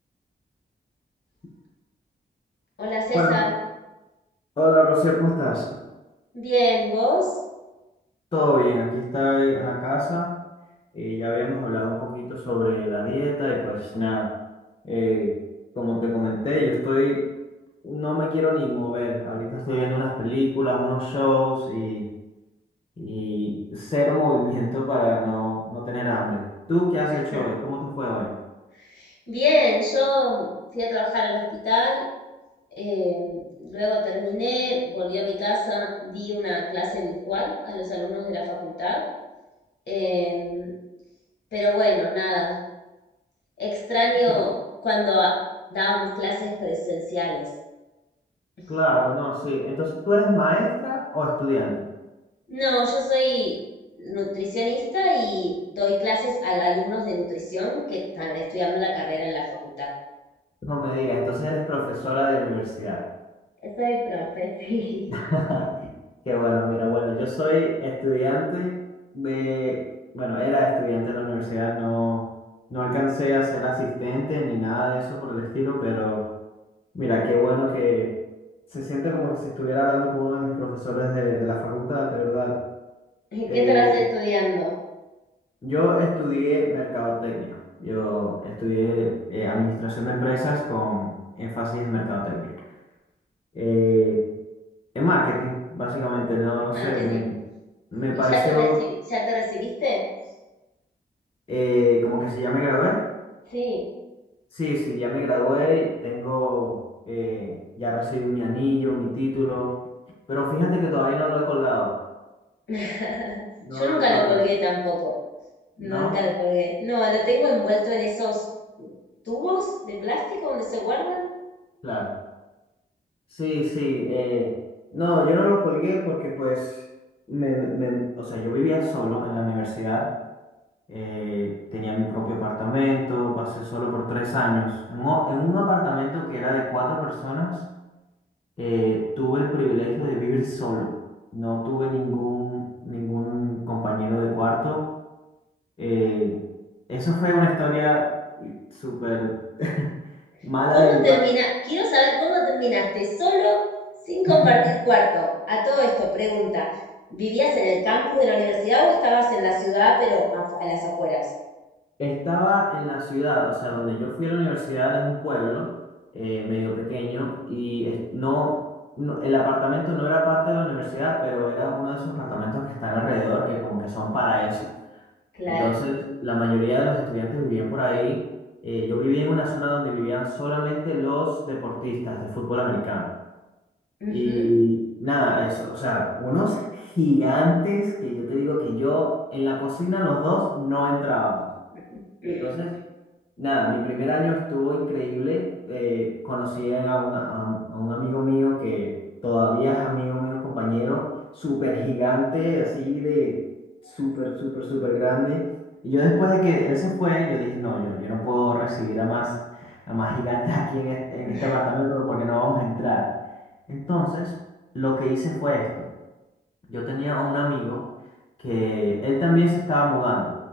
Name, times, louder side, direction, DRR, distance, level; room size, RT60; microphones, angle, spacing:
voice 1, 2.8-3.5 6.3-7.3 27.3-27.5 28.9-30.5 30.7-32.0 32.8-39.0 39.9-40.7 41.5-42.6 43.6-44.6 44.8-45.3 45.7-47.4 52.5-53.6 54.0-59.4 59.8-59.9 63.8-65.2 83.3-84.7 96.7-97.2 98.4-98.7 99.1-100.0 103.5-103.8 112.7-113.4 113.7-115.1 115.8-118.5 118.8-118.9 119.3-121.2 150.7-153.6 154.1-156.7 157.1-161.2 175.4-175.7 184.0-184.5 191.7-192.5 211.3-211.5, left 1 dB, 80° left, -4 dB, 1.0 m, -23 dB
voice 2, 4.6-5.7 8.3-10.3 10.9-14.3 14.9-15.3 15.8-17.2 17.8-22.0 23.0-26.4 26.7-28.3 44.3-44.4 48.7-51.8 60.6-63.0 65.1-65.7 66.3-68.7 69.1-69.8 70.1-72.2 72.7-76.2 76.9-78.1 78.7-82.6 83.5-84.0 85.6-91.1 91.4-92.5 93.5-94.2 94.9-97.3 97.9-98.8 101.5-103.0 104.5-106.8 107.1-109.7 110.3-111.9 113.6-114.4 115.8-116.1 121.8-122.1 123.3-124.5 124.9-126.8 127.3-130.1 130.9-137.6 138.6-140.9 141.3-144.8 145.8-146.4 146.9-148.1 148.4-148.5 148.8-149.9 150.4-151.2 162.0-165.7 166.1-168.6 169.0-174.7 175.5-178.2 178.6-183.1 184.1-191.5 192.4-192.7 193.4-198.9 199.2-201.1 201.4-203.3 203.9-205.4 205.8-213.1 213.7-214.3 214.7-215.9 216.7-217.8 218.4-220.3, left 1 dB, 35° left, -3 dB, 0.4 m, -24 dB
3.1 x 2.5 x 2.4 m, 1.0 s
wide cardioid pair, 160°, 17 cm